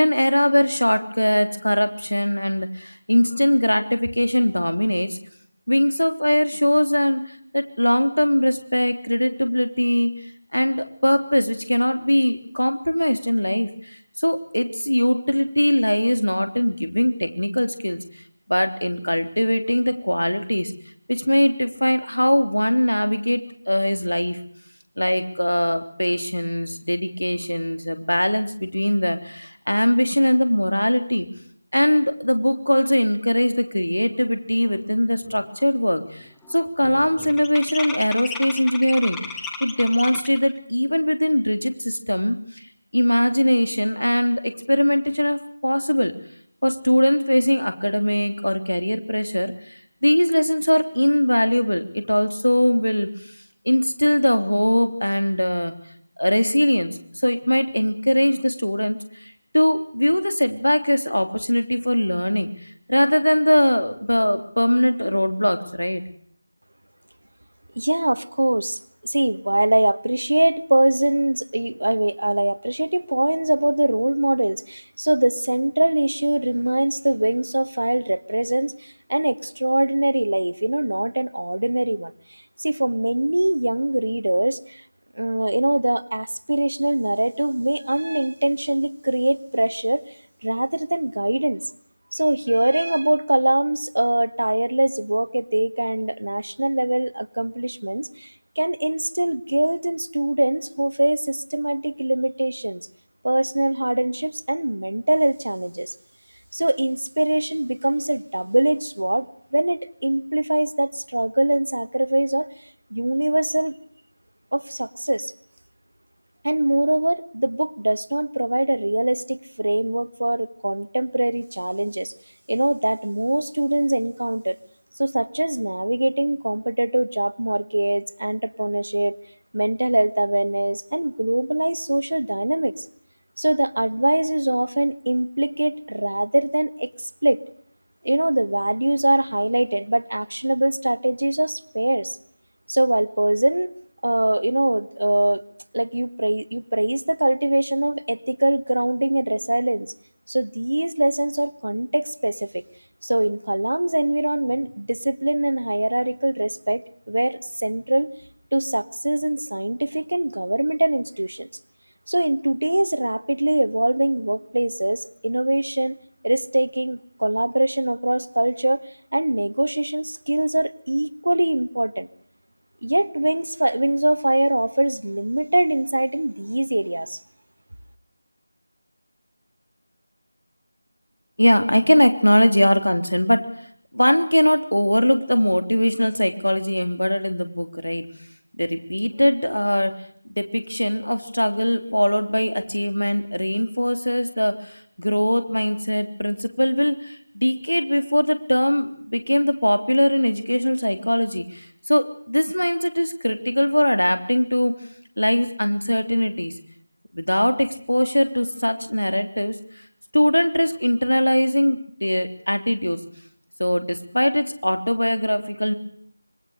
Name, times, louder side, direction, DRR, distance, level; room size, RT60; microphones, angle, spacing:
voice 1, 0.0-5.2 5.7-7.2 7.5-10.1 10.5-18.0 18.5-20.7 21.1-24.4 25.0-31.3 31.7-42.4 42.9-46.1 46.6-53.1 53.6-55.7 56.2-57.0 57.2-62.5 62.9-66.0 181.4-183.5 183.9-188.0 188.6-189.9 190.3-204.8 205.2-206.5 207.1-209.5 210.1-213.0 213.6-215.7, equal, 85° left, 8 dB, 3.4 m, -21 dB
sound 1, 34.8-34.9 35.2-35.6 35.9-40.5, left 4 dB, 5° left, 1.2 m, -35 dB
voice 2, 67.8-82.1 82.6-84.8 85.1-90.0 90.4-91.6 92.1-102.9 103.2-105.9 106.5-112.5 112.9-113.8 114.5-115.3 116.4-122.1 122.5-124.6 125.0-129.2 129.5-132.7 133.4-137.4 138.0-142.2 142.7-143.7 144.0-145.4 145.7-149.9 150.3-152.6 153.0-158.1 158.5-161.5 162.1-168.8 169.1-172.1 172.8-177.2, right 1 dB, 70° right, 15 dB, 1.3 m, -22 dB
25.5 x 22.0 x 6.6 m, 0.63 s
figure-of-eight pair, 165°, 0 cm